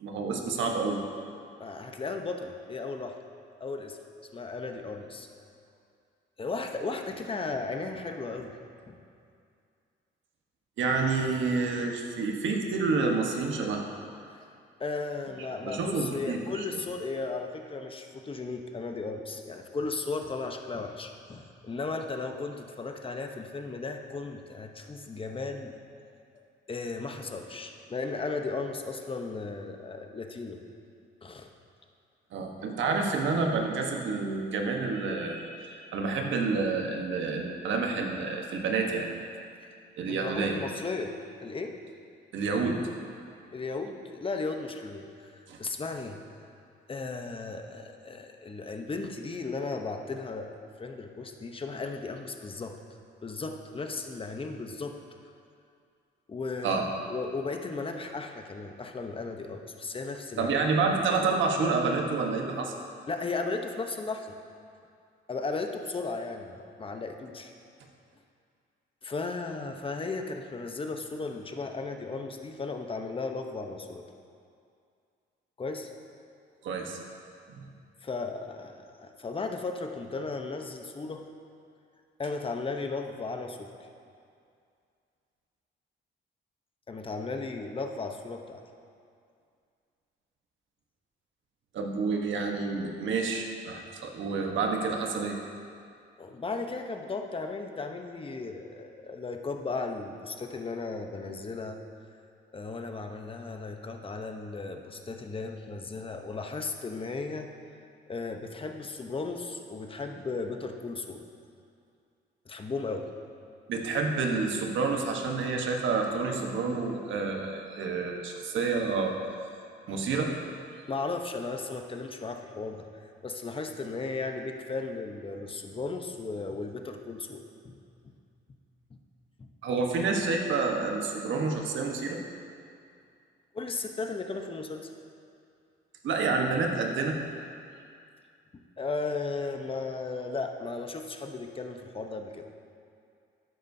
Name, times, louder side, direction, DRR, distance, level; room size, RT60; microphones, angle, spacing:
voice 1, 0.0-1.0 10.8-13.9 15.6-16.6 32.3-39.1 40.0-40.6 42.3-42.8 45.5-45.6 56.6-56.8 60.4-62.7 76.6-77.0 77.6-77.7 91.7-95.4 113.7-119.2 119.9-120.3 129.6-132.2 136.0-137.1, right 4 dB, 75° right, 2 dB, 1.2 m, -29 dB
voice 2, 1.6-3.2 3.6-4.0 4.3-5.3 6.4-8.5 8.9-9.0 14.3-14.4 14.8-25.7 26.3-30.6 31.2-31.5 40.1-41.1 41.4-41.7 43.5-46.2 46.9-52.7 53.2-55.0 56.3-60.6 63.1-64.3 65.3-67.5 69.0-74.0 75.6-75.9 78.0-81.2 82.2-83.7 86.9-88.6 96.2-101.8 102.5-107.5 108.1-111.2 112.5-113.1 119.8-119.9 120.9-127.8 133.5-134.9 138.8-142.6, left 3 dB, 25° left, 4 dB, 0.9 m, -35 dB
12.0 x 9.5 x 2.7 m, 2.4 s
cardioid pair, 90°, 20 cm